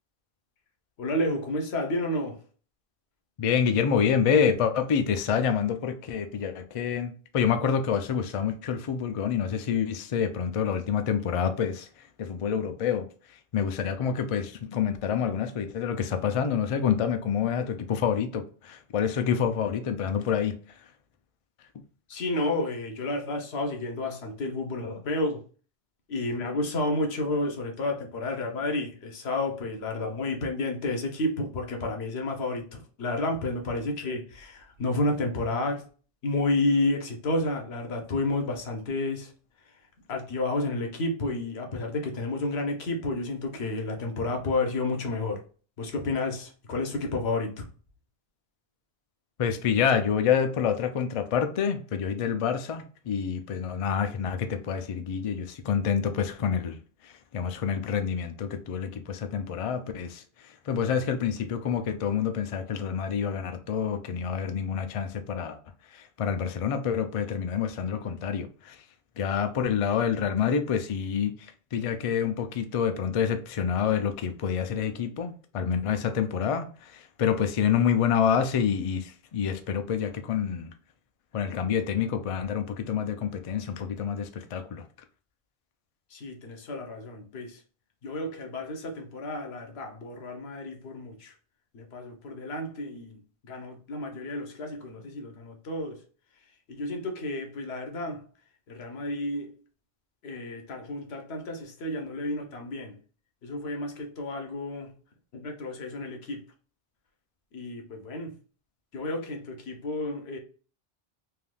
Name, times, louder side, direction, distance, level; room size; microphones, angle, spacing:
voice 1, 1.0-2.4 22.1-25.4 26.1-35.9 36.2-39.3 39.6-45.4 45.8-47.7 86.1-87.6 88.0-91.3 91.7-96.0 96.4-98.3 98.7-99.6 100.2-103.0 103.4-105.0 105.3-106.5 107.5-108.4 108.9-110.4, left 2 dB, 85° left, 1.1 m, -31 dB
voice 2, 3.4-11.9 12.2-13.1 13.5-20.6 49.4-56.8 57.0-60.2 60.7-65.6 65.9-68.8 69.2-80.7 81.3-84.8, left 7 dB, 55° left, 0.4 m, -27 dB
3.4 x 2.7 x 2.2 m
omnidirectional pair, 1.0 m